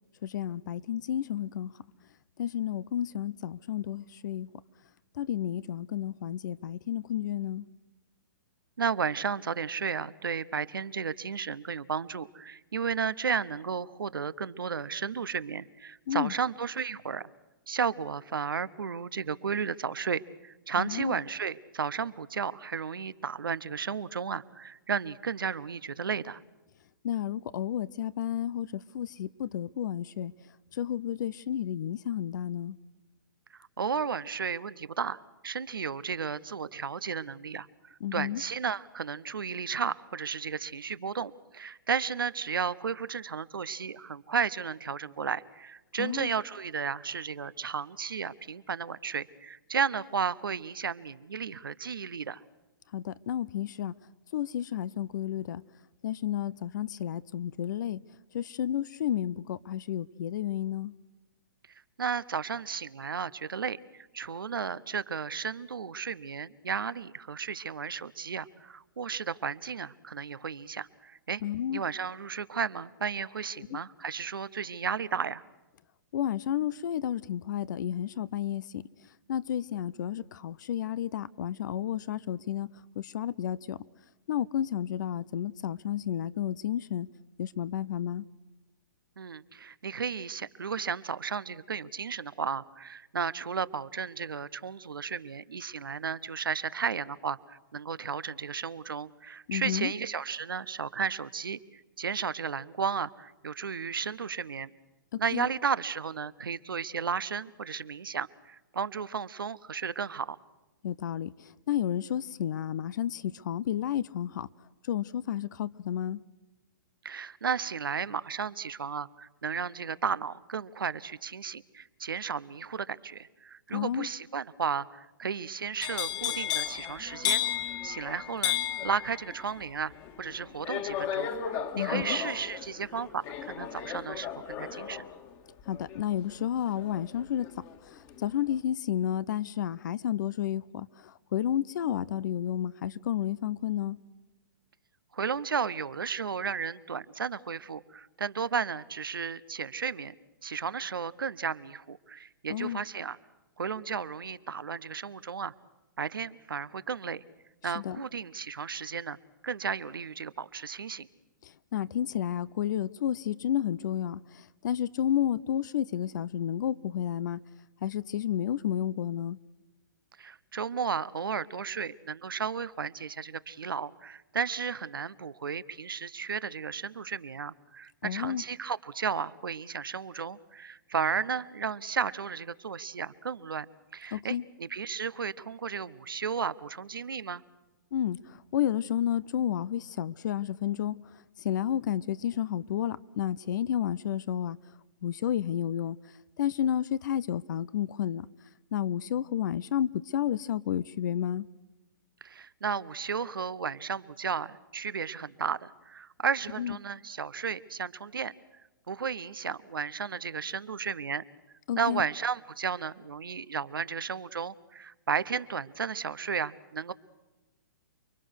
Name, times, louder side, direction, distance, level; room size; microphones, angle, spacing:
voice 1, 0.2-1.7 2.4-4.5 5.2-7.7 16.1-16.3 20.8-21.2 27.0-30.3 30.7-32.8 38.0-38.4 46.0-46.3 52.9-53.9 54.3-55.6 56.0-58.0 58.3-60.9 71.4-71.8 73.6-73.8 76.1-78.8 79.3-82.7 83.0-83.8 84.3-87.1 87.4-88.3 99.5-99.9 105.1-105.5 110.8-111.3 111.7-114.5 114.9-116.2 123.7-124.1 131.7-132.2 135.7-137.5 137.9-144.0 152.5-152.8 157.7-158.0 161.4-167.4 167.8-169.4 178.0-178.4 184.1-184.4 187.9-191.0 191.4-194.6 195.0-196.0 196.4-198.3 198.7-201.5 206.6-206.8 211.7-212.0, left 10 dB, 60° left, 0.7 m, -31 dB
voice 2, 8.8-17.3 17.7-26.4 33.8-52.4 62.0-71.4 71.7-75.4 89.2-104.7 105.2-110.4 117.0-127.4 127.8-129.9 130.2-135.1 145.1-150.1 150.4-153.2 153.6-155.5 156.0-157.2 157.6-159.2 159.4-161.1 170.2-183.7 183.9-187.4 202.2-208.3 208.9-211.2 211.7-216.9, right 6 dB, 85° right, 0.9 m, -33 dB
sound 1, 125.8-137.8 138.1-138.5, left 10 dB, 30° left, 2.2 m, -34 dB
29.0 x 22.5 x 6.4 m
hypercardioid pair, 130°, 11 cm